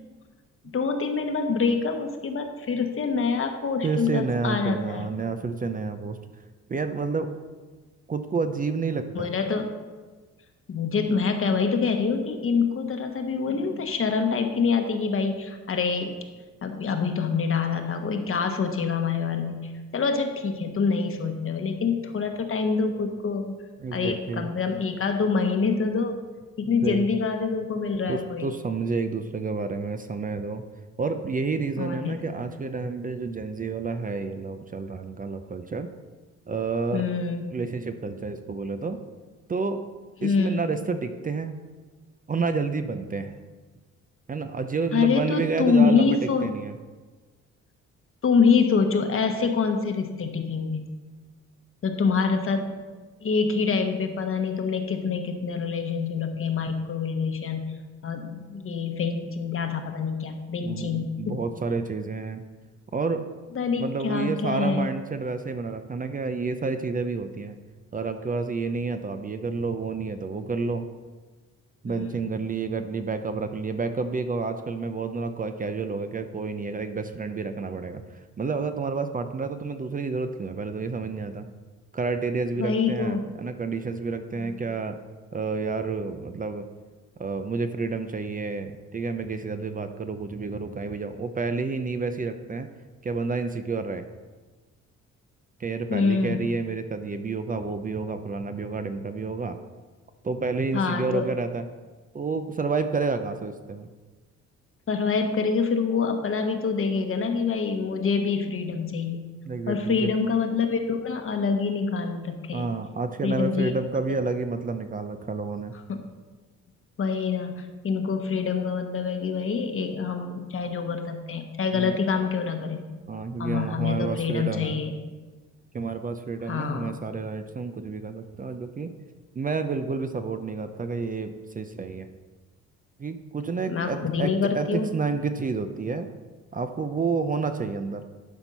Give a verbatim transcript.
दो तीन महीने बाद ब्रेकअप, उसके बाद फिर से नया फिर पोस्ट से उनका नया आ जाता है। हाँ, नया फिर से नया पोस्ट। यार मतलब खुद को अजीब नहीं लगता? मुझे तो मुझे मैं क्या, वही तो कह रही हूँ कि इनको तरह से भी वो नहीं होता, शर्म टाइप की नहीं आती कि भाई अरे अभी अभी तो हमने डाला था, कोई क्या सोचेगा हमारे बारे में। चलो अच्छा ठीक है, तुम नहीं सोच रहे हो, लेकिन थोड़ा तो टाइम दो खुद को। अरे एग्जैक्टली। कम से कम एक आध दो महीने तो दो। इतनी जल्दी कहाँ से तुमको मिल रहा कुछ है कोई। तो समझे एक दूसरे के बारे में, समय दो। और यही रीज़न है और ना कि क्या। आज के टाइम पे जो जेंजी वाला है, ये लोग चल रहा है इनका लव कल्चर, हम्म। रिलेशनशिप कल्चर इसको बोले तो तो इसमें ना हम्म। रिश्ते टिकते हैं और ना जल्दी बनते हैं, है ना। और जो मतलब अरे बन तो भी गए तो तुम ज़्यादा ही लंबे सो टिकते नहीं है। तुम ही सोचो ऐसे कौन से रिश्ते टिकेंगे। तो तुम्हारे साथ एक ही टाइम पे पता नहीं तुमने कितने कितने रिलेशनशिप रखे, माइक्रो रिलेशन, ये फेंचिंग क्या था पता नहीं क्या, बेंचिंग बहुत सारी चीज़ें हैं। और पता नहीं मतलब वो क्या ये क्या सारा है। माइंडसेट वैसे ही बना रखा है ना, क्या ये सारी चीज़ें भी होती हैं। और आपके पास ये नहीं है तो आप ये कर लो, वो नहीं है तो वो कर लो। बेंचिंग कर ली, ये कर ली, बैकअप रख लिया। बैकअप भी एक आजकल में बहुत ना कैजुअल हो गया, क्या कोई नहीं है, अगर एक बेस्ट फ्रेंड भी रखना पड़ेगा। मतलब अगर तुम्हारे पास पार्टनर है तो तुम्हें दूसरे की जरूरत क्यों है, पहले तो ये समझ नहीं आता। क्राइटेरियाज भी वही रखते तो। हैं, है ना, कंडीशंस भी रखते हैं क्या। अ, यार मतलब अ, मुझे फ्रीडम चाहिए, ठीक है, मैं किसी से भी बात करूँ, कुछ भी करूँ, कहीं भी जाऊँ। वो पहले ही नींव ऐसी रखते हैं क्या बंदा इनसिक्योर रहे, कि यार पहले कह रही है हम्म। मेरे साथ ये भी होगा, वो भी होगा, फलाना भी होगा, ढिमका भी होगा। तो पहले ही हाँ इनसिक्योर तो होकर रहता है, तो वो सरवाइव करेगा कहाँ से रिश्ते में। सरवाइव करेगा, फिर वो अपना भी तो देखेगा ना कि भाई मुझे भी फ्रीडम चाहिए। और एग्जैक्टली फिर फ्रीडम का मतलब ये लोग ना अलग ही निकाल रखे हैं। हाँ, आज के टाइम में फ्रीडम चाहिए। फ्रीडम का भी अलग ही मतलब निकाल रखा है लोगों ने। वही ना। इनको फ्रीडम का मतलब है कि भाई एक हम चाहे जो कर सकते हैं, चाहे गलत ही काम क्यों ना करें, हाँ, क्योंकि हम हम हमें हमारे तो पास फ्रीडम फ्रीडम है, चाहिए। कि हमारे पास फ्रीडम है, हमें हाँ। सारे राइट्स हैं, हम कुछ भी कर सकते हैं। और जो कि मैं बिल्कुल भी सपोर्ट नहीं करता कि ये चीज़ सही है। कि कुछ ना एक मैं खुद ही नहीं करती हूँ। एथिक्स नाम की चीज़ होती है, आपको वो होना चाहिए अंदर।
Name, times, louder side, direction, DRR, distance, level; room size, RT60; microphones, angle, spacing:
voice 1, 0.7-5.1 9.1-9.7 10.7-16.2 16.6-23.5 23.9-26.2 26.6-28.5 31.8-32.2 36.9-37.5 40.2-40.7 44.9-46.5 48.2-50.9 51.8-52.8 53.2-57.7 58.0-61.4 63.5-64.9 71.9-72.2 82.6-83.2 84.4-84.5 95.9-96.4 100.7-101.2 104.9-109.3 109.7-112.7 113.2-113.7 115.9-116.0 117.0-122.8 123.4-124.9 126.5-126.9 133.7-134.9, left 5 dB, 45° left, 5 dB, 1.2 m, -26 dB
voice 2, 3.8-6.2 6.7-7.3 8.1-9.3 23.8-24.5 26.8-27.1 28.1-30.6 31.0-35.9 36.5-37.1 37.5-39.0 39.5-39.8 40.2-41.5 42.3-43.3 44.3-46.8 60.6-62.4 62.9-63.3 63.8-67.6 67.9-70.9 71.8-78.0 78.4-81.5 81.9-85.0 85.3-86.7 87.2-92.7 93.0-94.1 95.6-99.6 100.2-101.7 102.1-103.9 109.4-110.1 112.5-115.7 121.7-121.9 123.1-124.8 125.7-128.9 129.4-132.1 133.0-136.1 136.5-138.0, right 4 dB, 30° right, 8 dB, 0.6 m, -29 dB
11.5 x 4.4 x 5.4 m, 1.3 s
cardioid pair, 90°, 30 cm